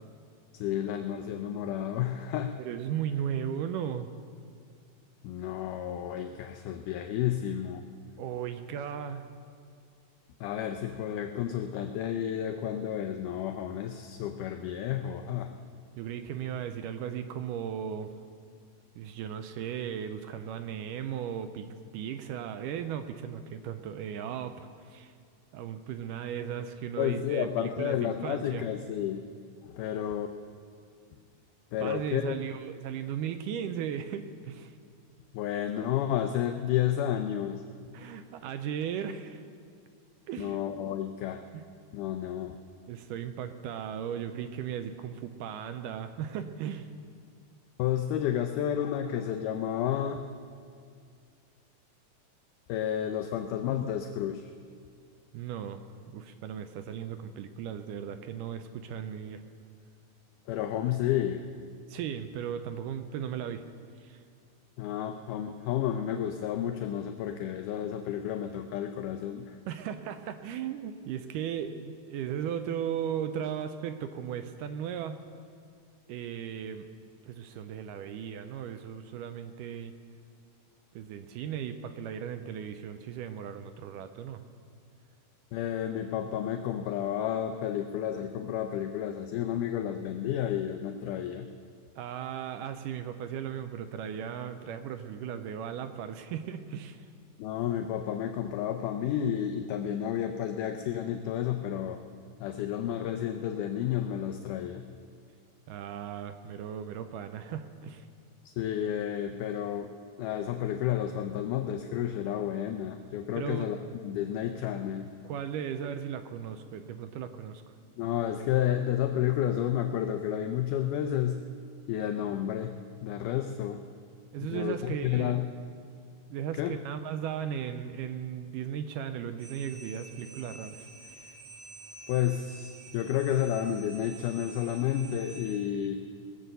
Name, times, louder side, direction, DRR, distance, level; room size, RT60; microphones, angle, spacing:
voice 1, 0.5-2.6 5.2-7.9 10.4-15.5 27.0-29.2 29.7-30.3 31.7-32.4 35.3-37.6 40.4-41.4 41.9-42.6 47.8-50.2 52.7-54.5 60.5-61.4 64.8-69.6 85.5-91.5 97.4-102.0 102.4-104.9 108.5-113.8 114.0-115.1 118.0-121.4 121.9-122.8 123.0-123.9 124.5-125.5 126.6-126.8 132.1-136.0, left 10 dB, 80° left, 6 dB, 2.0 m, -31 dB
voice 2, 2.6-4.1 8.2-9.2 16.0-18.1 19.0-21.7 21.9-25.1 25.5-28.6 31.8-34.7 37.9-39.4 40.3-40.6 41.5-41.7 42.9-46.9 55.3-59.4 61.9-63.7 64.0-64.2 69.7-75.2 76.1-76.9 77.2-79.9 81.0-84.4 92.0-97.1 105.7-108.1 113.4-113.7 115.2-117.6 124.3-125.4 126.3-131.3, right 9 dB, 80° right, 9 dB, 2.1 m, -36 dB
sound 1, 129.4-135.5, right 3 dB, 30° right, 2.0 m, -49 dB
20.5 x 7.7 x 6.8 m, 2.3 s
omnidirectional pair, 4.0 m